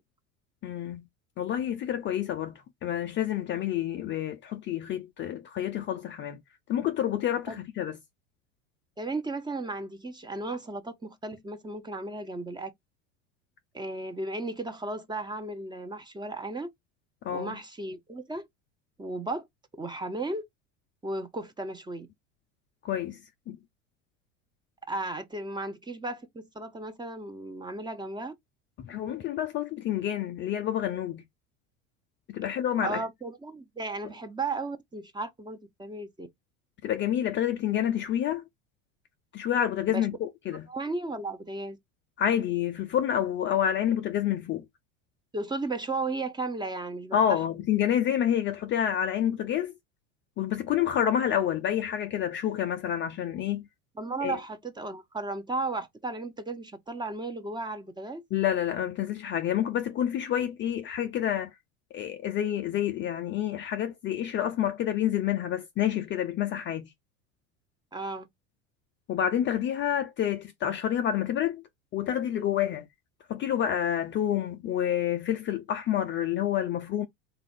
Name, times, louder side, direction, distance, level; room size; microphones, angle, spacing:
voice 1, 0.6-1.0 1.4-6.4 6.7-8.0 17.2-17.5 22.8-23.2 23.5-23.6 28.8-31.2 32.3-33.0 36.8-38.4 39.3-40.6 42.2-44.6 47.1-49.7 50.4-53.6 54.2-54.4 58.3-61.5 61.9-66.9 69.1-71.6 71.9-72.8 73.3-77.1, left 10 dB, 30° left, 0.4 m, -28 dB
voice 2, 9.0-12.7 13.7-16.7 17.3-18.5 19.0-19.5 19.7-20.4 21.0-22.1 24.9-28.3 32.8-36.3 39.9-40.1 40.7-41.8 45.3-47.4 53.9-58.2 67.9-68.3, right 2 dB, 10° right, 0.7 m, -35 dB
3.6 x 2.4 x 3.5 m
hypercardioid pair, 80°, 39 cm